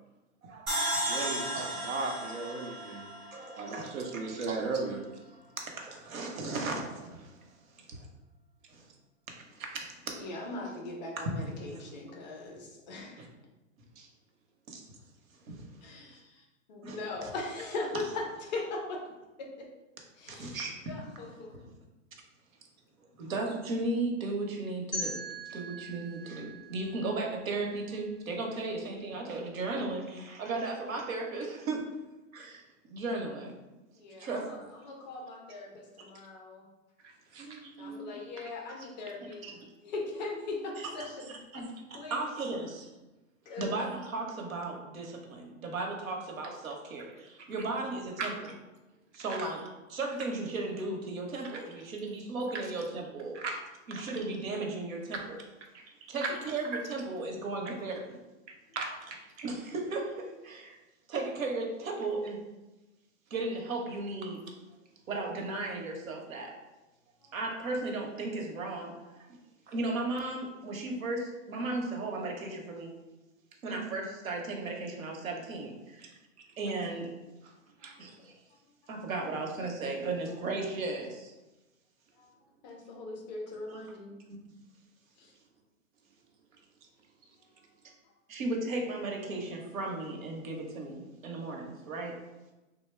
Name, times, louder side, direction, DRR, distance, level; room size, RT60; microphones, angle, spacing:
voice 1, 0.4-2.1 3.3-3.8 4.5-4.6 5.8-7.4 7.9-8.1 8.7-8.8 9.6-9.8 10.6-10.8 11.2-11.8 13.2-13.3 14.7-14.8 15.5-15.7 16.8-17.3 20.3-20.7 21.5-21.7 23.2-25.1 25.4-31.8 32.3-33.5 34.2-34.7 37.4-38.2 39.2-39.6 40.8-41.1 41.5-42.9 43.6-48.3 49.1-49.6 49.9-53.4 53.9-55.4 56.1-58.2 59.4-60.8 61.1-62.4 63.3-64.4 65.1-66.5 67.3-69.3 69.7-72.9 73.6-76.1 76.6-77.1 78.0-78.4 78.9-81.3 83.7-83.8 88.3-92.2, right 2 dB, 85° right, 1 dB, 0.9 m, -36 dB
sound 1, 0.7-4.0, right 1 dB, 30° right, 1.4 m, -34 dB
voice 2, 1.1-1.4 1.8-3.0 3.6-5.0 14.0-14.1 37.0-37.6 48.2-48.3 53.3-53.6 53.9-54.0 56.2-56.3 58.8-58.9 77.8-77.9, right 4 dB, 60° right, 2 dB, 0.8 m, -35 dB
voice 3, 10.2-13.2 15.8-19.0 19.4-19.7 20.2-20.5 20.9-21.5 33.9-36.6 37.8-39.5 39.8-41.7 41.9-42.3 43.5-43.7 67.2-67.3 82.2-82.3 82.6-84.1 85.2-85.3, left 3 dB, 35° left, 0 dB, 0.5 m, -40 dB
sound 2, 24.9-27.9, right 1 dB, 10° left, 1.1 m, -41 dB
3.6 x 2.2 x 3.2 m, 1.1 s
hypercardioid pair, 150°, 40 cm